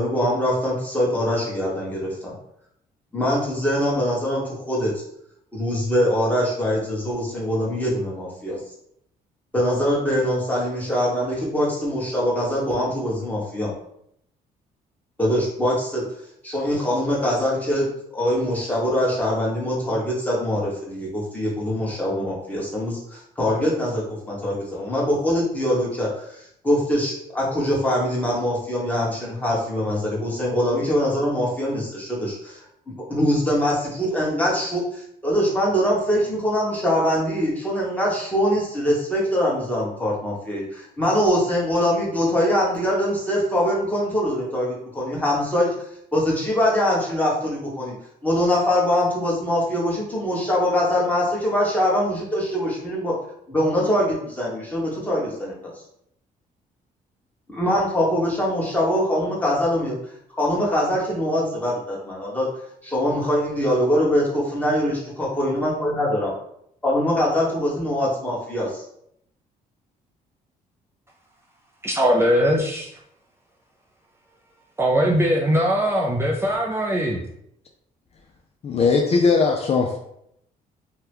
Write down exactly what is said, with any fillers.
با هم رفتم تو سایت آرش رو گردن گرفتم. من تو ذهنم به نظرم تو خودت روزبه، آرش، وحید رضا و حسین غلامی یه دونه مافیاست. به نظرم بهنام سلیمی شهرونده که باکس مجتبی غزل با هم تو بازی مافیا. داداش باکس چون این خانم غزل که آقای مجتبی رو از شهروندی ما تارگت زد معارفه دیگه، گفت یک کدوم مجتبی مافیاست، امروز تارگت نزد، گفت من تارگت زدم. من با خودت دیالوگ کرد، گفتش از کجا فهمیدی من مافیام یا همچین حرفی به من زدی. حسین غلامی که به نظرم مافیا نیستش داداش. روزبه مسیحپور انقدر شو داداش، من دارم فکر میکنم شهروندی چون انقدر شو نیست، رسپکت دارم میذارم کارت مافیایی. من و حسین غلامی دوتایی همدیگر داریم صفر کاور میکنیم، تو رو داریم تارگت میکنیم همسایت. واسه چی باید همچین رفتاری بکنیم؟ ما دو نفر با هم تو بازی مافیا باشیم، تو مجتبی غزل محسا که باید شهروند وجود داشته باشه، میریم با به اونا تارگت میزنیم، چرا به تو تارگت زنیم؟ پس من کاپو بشم مجتبی و خانم غزل رو میارم. خانم غزل که نوعات زبط داد من. حالا شما میخواید این دیالوگا رو بهت گفت نیاریش تو کاپو، اینو من کاری ندارم. خانم غزل تو بازی نوعات مافیاست. چالش آقای بهنام بفرمایید. مهدی درخشان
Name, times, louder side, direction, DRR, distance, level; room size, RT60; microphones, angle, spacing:
voice 1, 0.0-2.3 3.1-4.9 5.5-8.6 9.5-13.7 15.2-16.0 16.4-32.6 33.1-47.9 48.2-53.2 53.5-55.6 57.5-60.0 60.4-62.5 62.8-66.3 66.8-68.8, equal, 10° left, -5 dB, 1.2 m, -23 dB
voice 2, 71.8-72.9 74.8-77.2, equal, 15° right, -1 dB, 0.4 m, -20 dB
voice 3, 78.6-80.0, left 4 dB, 40° left, 2 dB, 0.4 m, -19 dB
2.8 x 2.2 x 3.4 m, 0.73 s
cardioid pair, 85°, 16 cm